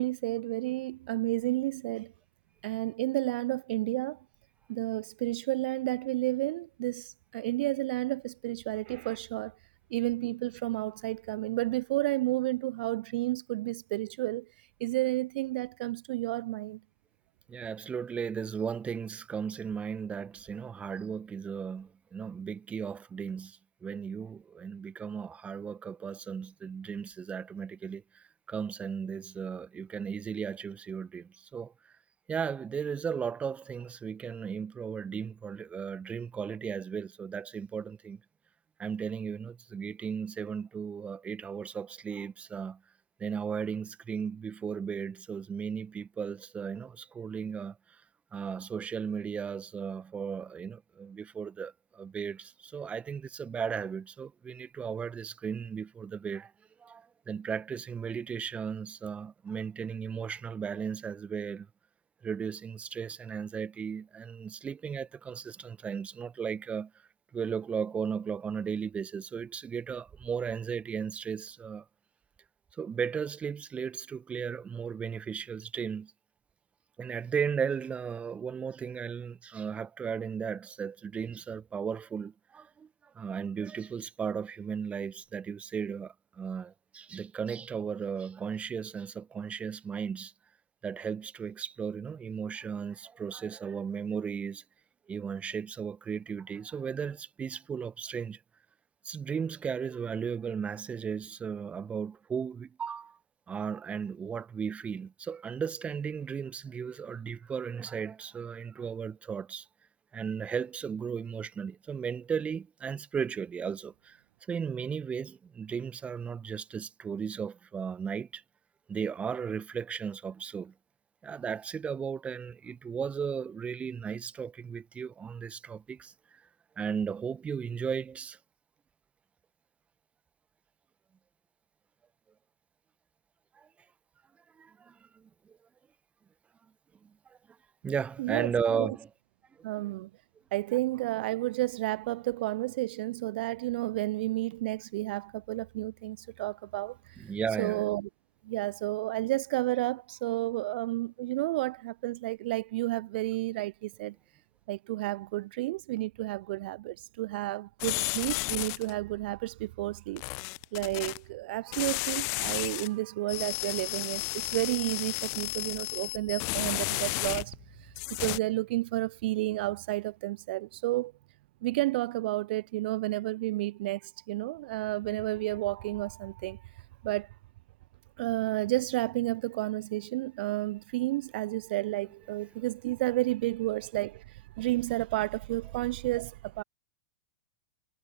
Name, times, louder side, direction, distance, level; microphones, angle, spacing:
voice 1, 0.0-2.1 2.6-4.2 4.7-9.6 9.9-16.8 138.2-139.0 139.6-140.1 140.5-147.3 147.6-148.1 148.4-154.1 154.7-160.2 160.7-171.1 171.6-177.4 178.2-186.6, right 18 dB, 50° right, 0.4 m, -31 dB
voice 2, 17.5-31.7 32.3-38.2 38.8-42.8 43.2-47.8 48.3-56.5 56.8-61.7 62.2-66.9 67.3-71.8 72.8-76.1 77.0-82.9 83.1-90.3 90.8-94.6 95.1-98.4 99.0-103.2 103.5-109.7 110.1-114.2 114.5-118.4 118.9-120.7 121.2-126.4 126.8-128.4 133.6-133.7 134.6-135.6 137.0-137.4 137.8-139.1 139.7-139.9 147.2-147.8, right 7 dB, 20° right, 1.1 m, -36 dB
sound 1, 157.8-158.9 160.2-161.2 161.7-162.9 163.3-167.6 167.9-168.4, left 31 dB, 40° left, 0.6 m, -33 dB
figure-of-eight pair, 100°, 7 cm